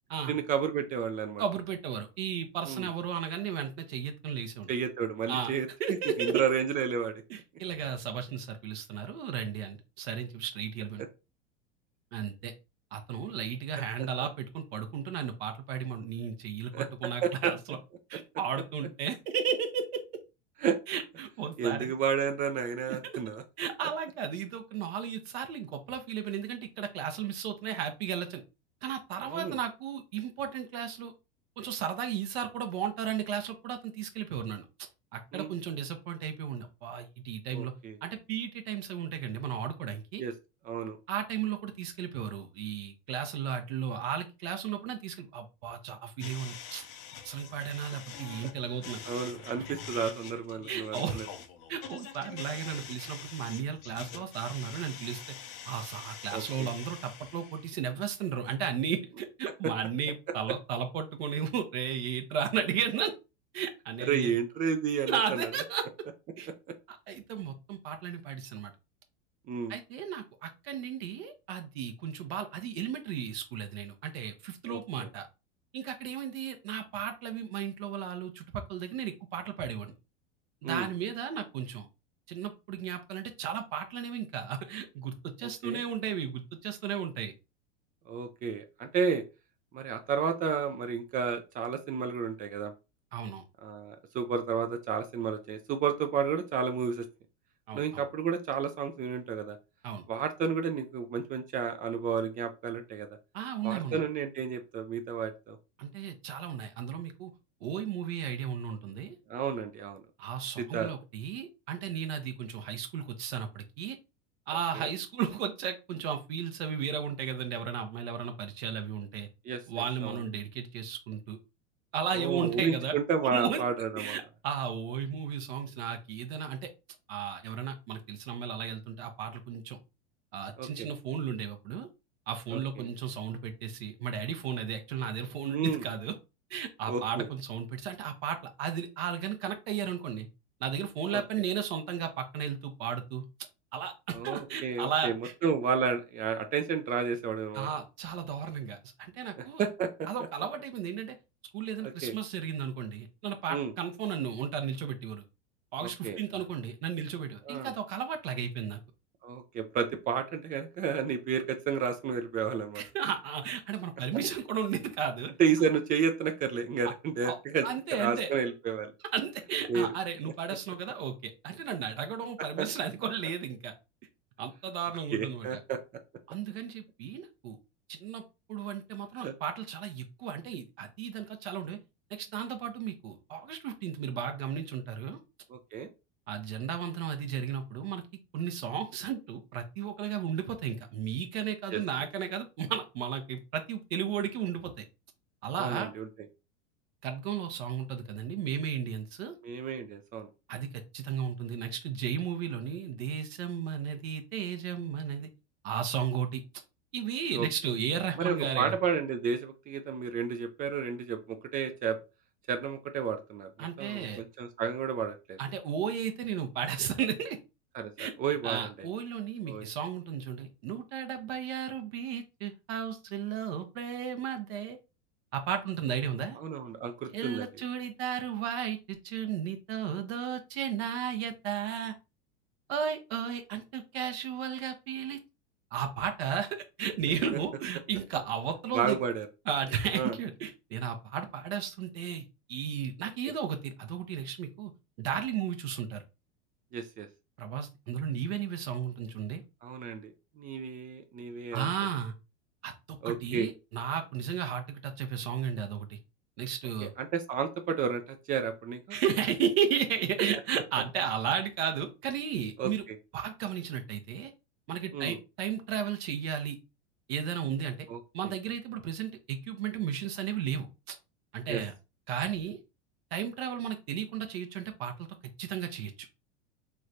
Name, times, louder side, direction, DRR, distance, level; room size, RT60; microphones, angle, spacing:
voice 1, 0.3-1.4 2.7-2.9 4.7-5.7 6.2-7.1 16.7-16.9 17.2-17.5 20.6-20.8 21.6-23.4 29.2-29.6 35.3-35.5 37.5-38.0 40.2-40.3 40.6-41.0 49.1-51.3 56.3-56.7 64.1-65.6 69.5-69.7 74.7-75.1 80.6-80.9 85.4-85.8 88.1-89.2 89.7-92.7 93.6-97.1 97.7-99.6 100.1-103.1 103.6-105.6 109.3-110.0 110.6-110.9 114.7-114.9 119.5-119.6 120.0-120.2 122.1-124.2 130.6-130.9 132.5-132.9 135.5-135.8 136.9-137.3 141.1-141.2 144.1-147.7 149.4-150.1 152.0-152.1 153.5-153.7 155.8-156.4 157.5-157.7 159.2-162.8 165.4-167.7 168.0-168.9 169.7-169.9 172.6-172.7 175.1-175.8 179.2-179.3 185.5-185.9 191.7-191.8 195.6-196.1 199.4-200.3 207.3-207.5 208.2-212.0 212.5-213.5 213.8-215.4 217.7-218.9 219.5-219.7 226.4-227.5 238.7-239.3 239.9-240.2 243.2-243.3 246.7-247.1 249.6-251.7 253.0-253.5 256.8-259.0 262.6-263.0 264.9-265.2 267.9-268.0 271.5-271.6, right 7 dB, 25° right, 7 dB, 0.4 m, -32 dB
voice 2, 1.4-4.7 5.3-5.5 5.8-6.4 7.3-11.0 12.1-12.5 12.9-17.8 18.1-20.0 20.9-21.9 22.9-23.2 23.6-28.4 28.8-31.1 31.6-34.6 35.1-37.7 38.0-40.2 41.1-46.8 47.2-49.0 50.7-51.2 51.7-55.2 55.7-63.2 63.5-64.3 65.1-65.8 66.4-66.5 66.9-68.7 69.7-75.3 75.7-79.9 80.6-81.9 82.3-87.3 93.1-93.4 97.7-98.0 99.8-100.0 103.3-104.0 105.8-107.3 107.6-109.2 110.2-114.0 114.5-119.3 119.7-121.4 121.9-122.9 123.3-123.6 124.0-126.7 127.1-129.8 130.3-131.9 132.3-136.1 136.5-140.3 140.6-143.2 143.7-145.3 147.5-149.6 150.1-151.1 151.5-155.2 155.7-158.8 162.7-165.3 167.2-167.4 167.6-168.3 169.1-173.7 174.4-175.6 176.3-177.6 177.9-178.2 178.5-181.8 182.1-185.2 186.3-188.0 188.3-194.8 195.4-195.9 197.0-199.4 200.5-205.3 205.6-206.4 206.9-208.7 213.6-214.2 215.4-217.4 218.0-218.1 218.4-224.8 225.3-226.4 227.1-231.9 232.7-235.2 235.7-239.0 239.5-242.2 242.5-244.7 245.0-246.0 247.4-249.4 251.5-252.1 252.6-256.0 256.4-256.9 258.9-262.8 263.1-264.3 264.7-266.6 267.1-267.9 268.1-271.0 271.3-271.7 272.1-272.6 273.1-274.9 275.4-275.9, right 8 dB, 60° right, 5 dB, 0.7 m, -34 dB
sound 1, 46.2-57.8, left 8 dB, 50° left, 0.7 m, -45 dB
3.2 x 3.1 x 2.5 m, 0.28 s
hypercardioid pair, 90°, 35 cm